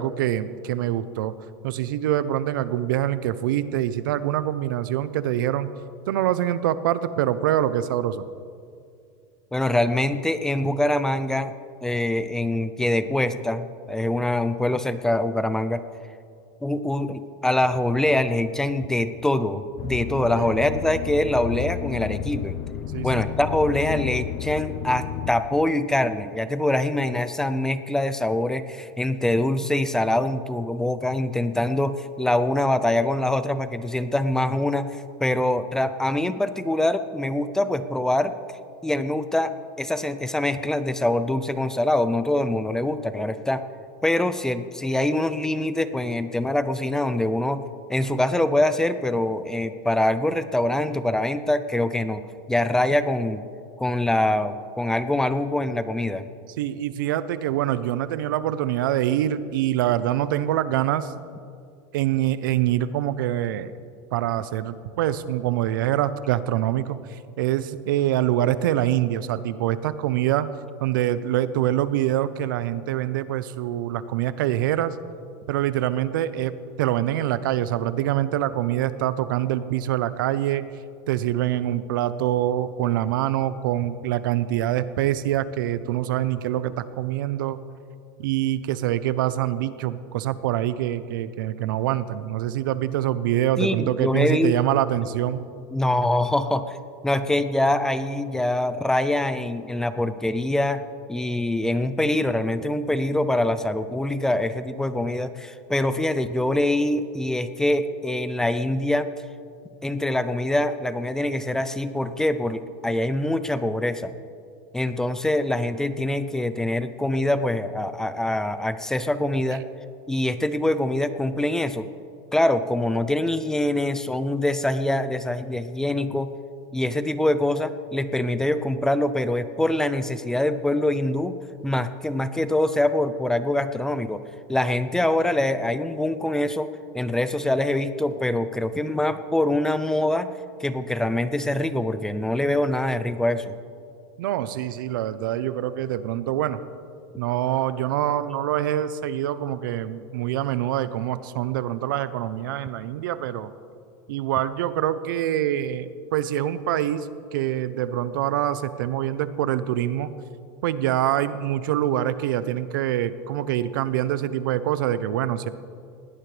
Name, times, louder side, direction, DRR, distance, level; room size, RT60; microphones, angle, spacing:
voice 1, 0.0-1.3 1.6-5.7 6.1-8.2 20.2-20.5 22.9-23.2 56.6-61.1 61.9-63.7 64.1-70.5 70.8-75.0 75.5-80.6 81.1-87.6 88.2-95.4 144.2-146.6 147.2-153.5 154.1-160.1 160.6-165.5, right 12 dB, 85° right, 14 dB, 0.8 m, -25 dB
voice 2, 9.5-11.6 11.8-15.8 16.6-22.6 23.0-38.3 38.8-39.5 39.8-43.6 44.0-52.2 52.5-53.4 53.8-56.3 93.6-94.5 95.7-96.8 97.0-109.1 109.8-114.1 114.7-119.7 120.1-121.9 122.3-126.3 126.7-131.3 131.6-134.2 134.5-136.7 136.9-140.3 140.6-143.5, left 1 dB, 5° left, 11 dB, 0.5 m, -24 dB
sound 1, 19.8-25.3, left 10 dB, 40° left, 0.7 m, -31 dB
20.0 x 17.0 x 3.4 m, 2.4 s
supercardioid pair, 145°, 11 cm